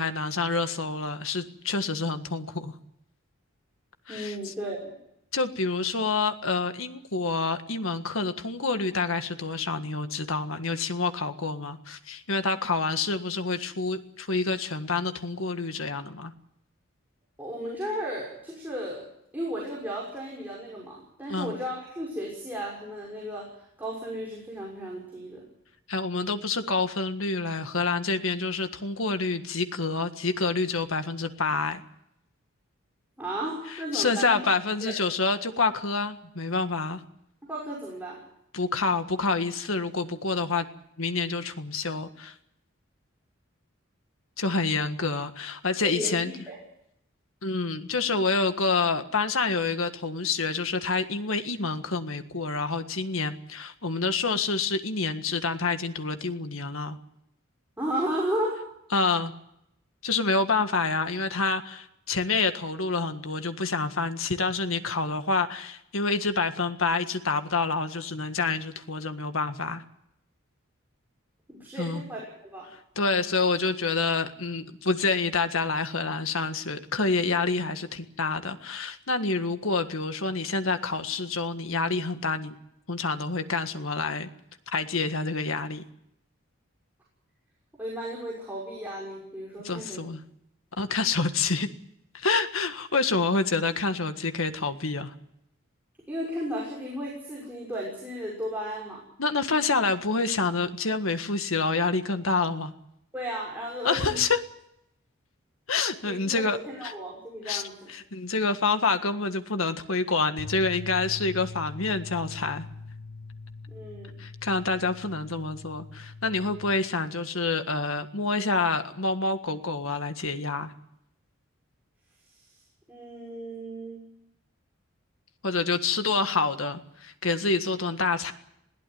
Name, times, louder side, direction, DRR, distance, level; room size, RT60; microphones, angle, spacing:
voice 1, 0.0-2.7 4.1-4.5 5.3-16.3 21.3-21.5 25.9-31.8 33.7-37.0 38.5-40.7 41.0-42.3 44.4-46.3 47.4-57.0 58.9-59.3 60.0-69.8 71.8-72.0 72.9-82.5 82.9-84.3 84.7-85.8 89.6-90.2 90.8-91.7 92.1-95.1 99.2-102.7 103.8-104.4 105.7-106.9 107.5-107.6 107.9-112.7 114.2-120.7 125.4-128.3, left 4 dB, 85° left, 8 dB, 1.7 m, -27 dB
voice 2, 4.1-4.9 17.4-19.0 19.3-25.5 33.2-34.4 34.8-35.0 37.4-38.2 45.8-46.6 57.8-58.6 71.5-72.7 87.7-90.0 96.1-99.0 103.1-104.2 106.0-107.9 113.7-114.2 122.3-122.4 122.9-124.0, equal, 10° right, -4 dB, 6.1 m, -34 dB
sound 1, 110.4-116.6, left 3 dB, 85° right, 5.3 m, -42 dB
21.0 x 16.0 x 9.5 m, 0.78 s
head